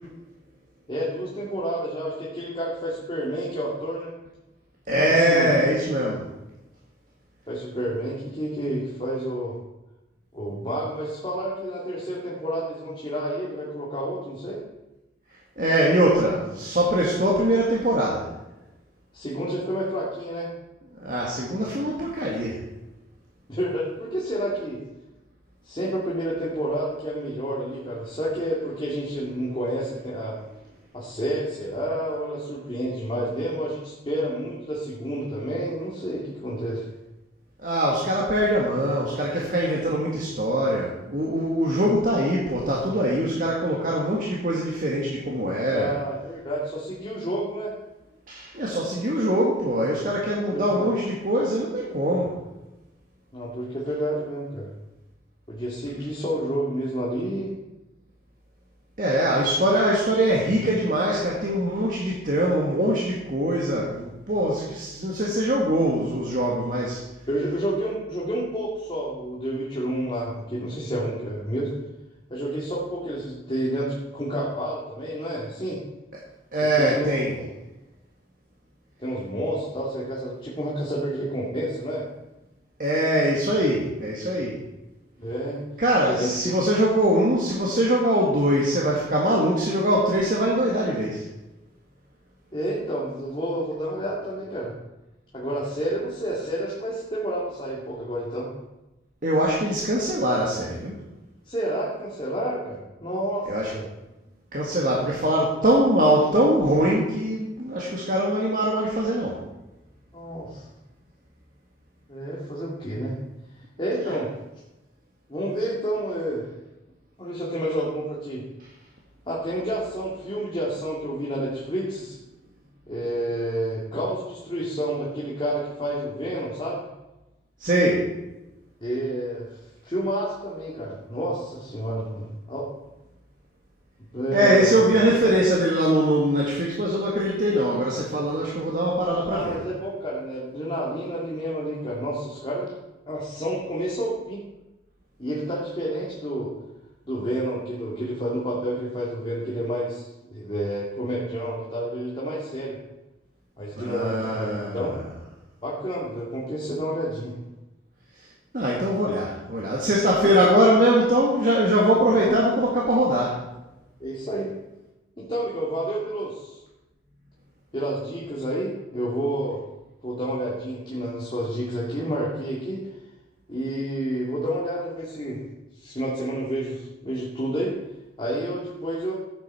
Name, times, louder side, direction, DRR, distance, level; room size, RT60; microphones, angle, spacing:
voice 1, 0.9-4.1 5.1-5.5 7.5-9.6 10.3-14.6 19.1-20.5 23.5-24.8 25.6-30.4 30.9-36.8 45.7-47.7 50.5-50.9 53.3-54.7 55.5-57.5 67.3-71.7 72.3-75.8 76.5-77.4 79.0-82.1 85.2-85.6 86.1-86.3 92.5-94.7 95.3-98.5 101.4-103.9 110.1-110.7 112.1-113.2 113.8-114.3 115.3-116.4 117.2-118.4 119.3-122.2 122.9-126.9 128.8-129.6 129.8-132.7 134.1-135.2 139.3-142.7 143.1-144.4 145.2-146.5 147.0-152.8 153.6-154.5 154.7-155.0 155.6-157.3 160.2-160.4 162.1-162.4 164.0-164.5 165.2-166.6 167.7-169.6 170.0-172.9 173.5-175.4 175.7-177.7 178.2-179.1, right 1 dB, 30° left, -6 dB, 2.2 m, -29 dB
voice 2, 4.9-6.2 15.6-18.2 21.0-22.6 37.6-45.9 48.3-52.3 59.0-67.0 76.5-77.3 82.8-84.5 85.8-91.2 99.2-100.9 103.5-103.7 104.5-109.3 113.9-114.1 127.6-128.0 134.3-139.5 153.8-154.9 158.5-163.3, right 1 dB, 50° right, -3 dB, 1.9 m, -22 dB
14.5 x 8.9 x 4.4 m, 1.0 s
head